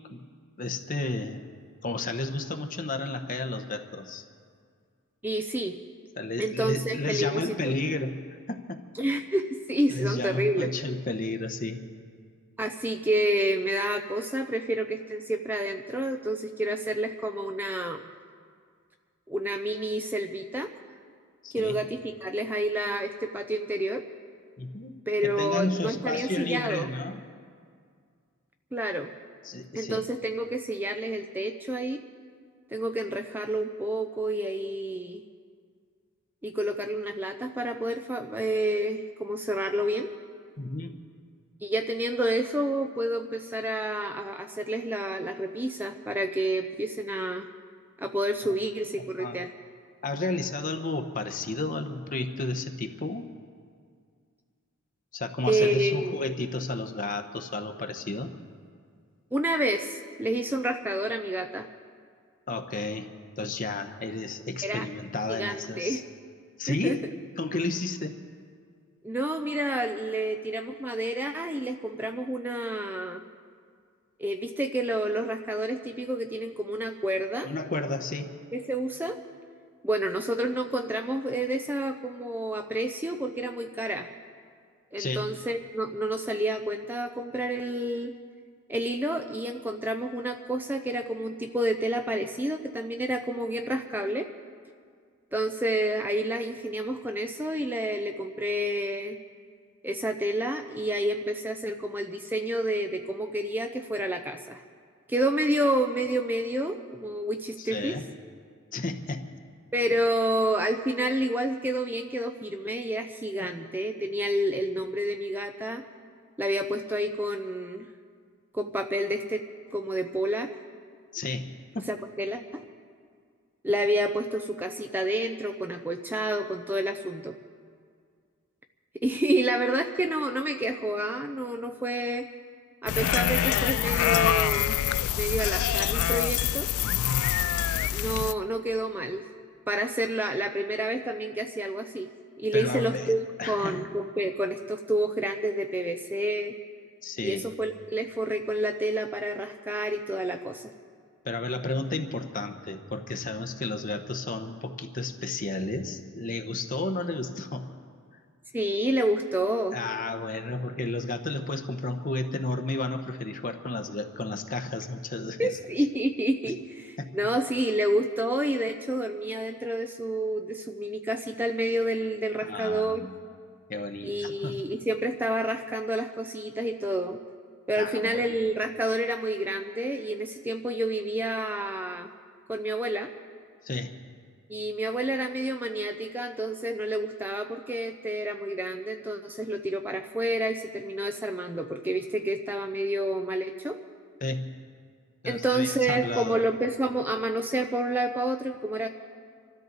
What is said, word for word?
este, o sea, les gusta mucho andar en la calle a los gatos. Y sí, O sea, les, les, entonces les llama el Peligrosito. peligro. Sí, Les son llama terribles. mucho el peligro, sí. Así que me da cosa, prefiero que estén siempre adentro, entonces quiero hacerles como una, una mini selvita. Quiero Sí. gatificarles ahí la, este patio interior, Ujú. Que pero tengan su no está bien espacio libre, sellado, ¿no? claro. Sí, Entonces sí. tengo que sellarles el techo ahí, tengo que enrejarlo un poco y ahí y colocarle unas latas para poder fa- eh, como cerrarlo bien. Ujú. Y ya teniendo eso, puedo empezar a, a hacerles la- las repisas para que empiecen a, a poder subirse y corretear. Ajá. ¿Has realizado algo parecido, algún proyecto de ese tipo? O sea, como hacerles un Eh, juguetitos a los gatos o algo parecido. una vez les hice un rascador a mi gata. Ok, entonces ya eres Era experimentada en esas. gigante. ¿Sí? ¿Con qué lo hiciste? No, mira, le tiramos madera y les compramos una... eh, ¿viste que lo- los rascadores típicos que tienen como una cuerda Una cuerda, sí. que se usa? Bueno, nosotros no encontramos eh, de esa como a precio porque era muy cara. Sí. Entonces no, no nos salía a cuenta comprar el, el hilo y encontramos una cosa que era como un tipo de tela parecido que también era como bien rascable. Entonces ahí las ingeniamos con eso y le, le compré esa tela y ahí empecé a hacer como el diseño de, de cómo quería que fuera la casa. Quedó medio, medio, medio, como Witchy Sí. pero al final igual quedó bien, quedó firme y era gigante. Tenía el, el nombre de mi gata, la había puesto ahí con, con papel de este como de polar, Sí. o sea, con tela. Le había puesto su casita dentro, con acolchado, con todo el asunto. Y la verdad es que no, no me quejo, ¿ah? No, no fue, a pesar de que fue medio, medio al azar el proyecto, no, no quedó mal. Para hacer la, la primera vez también que hacía algo así. Y le Pero hice los hable. tubos con, con, pe- con estos tubos grandes de P V C. Y eso fue, Sí. le forré con la tela para rascar y toda la cosa. Pero a ver, la pregunta importante, porque sabemos que los gatos son un poquito especiales. ¿Le gustó o no le gustó? Sí, le gustó. Ah, bueno, porque los gatos les puedes comprar un juguete enorme y van a preferir jugar con las, ga- con las cajas muchas veces. Sí. No, sí, le gustó y de hecho dormía dentro de su, de su mini casita al medio del, del rascador Ah, qué bonito. y, y siempre estaba rascando las cositas y todo. Pero al Ah, final bueno. el rascador era muy grande y en ese tiempo yo vivía con mi abuela Sí. y mi abuela era medio maniática, entonces no le gustaba porque este era muy grande, entonces lo tiró para afuera y se terminó desarmando porque viste que estaba medio mal hecho. Sí. Pero está bien Entonces, como lo ensamblado. empezó a, mo- a manosear por un lado y para otro, y como era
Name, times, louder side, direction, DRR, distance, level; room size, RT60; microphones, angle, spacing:
voice 1, 0.6-1.4 1.8-4.2 6.2-8.1 8.5-8.8 9.9-11.8 21.4-21.8 24.6-27.2 29.4-30.1 40.6-40.9 48.4-48.5 49.2-49.4 50.0-53.3 55.1-58.3 62.5-63.1 63.4-66.0 66.6-67.0 67.4-68.2 77.4-78.3 85.0-85.3 107.6-108.1 108.7-109.2 113.4-113.5 121.1-121.5 121.7-121.9 142.5-143.1 143.4-143.8 147.0-147.4 151.2-157.7 159.7-165.4 167.0-167.1 172.4-173.1 173.7-174.6 177.8-178.4 183.6-183.9 194.2-194.5 195.2-196.4, left 2 dB, 40° left, 7 dB, 0.9 m, -32 dB
voice 2, 5.2-5.8 6.4-7.7 9.0-10.7 12.6-18.0 19.3-20.7 21.5-24.0 25.1-26.9 28.7-29.1 29.7-32.0 32.7-35.2 36.4-40.1 41.6-47.5 48.0-49.5 55.5-56.1 59.3-61.7 64.6-64.8 65.3-66.0 66.7-67.0 69.0-73.2 74.2-77.5 78.5-79.2 79.8-84.1 84.9-88.1 88.7-94.3 95.3-99.2 99.8-104.6 105.1-107.9 109.7-115.8 116.4-117.9 118.5-119.4 119.7-120.5 121.9-122.6 123.6-127.3 129.0-132.3 132.8-134.8 135.2-136.7 137.9-139.2 139.7-142.1 142.4-146.5 147.2-150.7 158.5-159.8 165.4-173.0 174.0-177.2 177.7-182.1 182.5-183.1 184.5-193.8 195.2-198.9, right 1 dB, 10° right, 6 dB, 0.5 m, -29 dB
sound 1, 132.9-138.3, left 11 dB, 85° left, 0.3 m, -25 dB
26.0 x 13.0 x 4.0 m, 2.1 s
head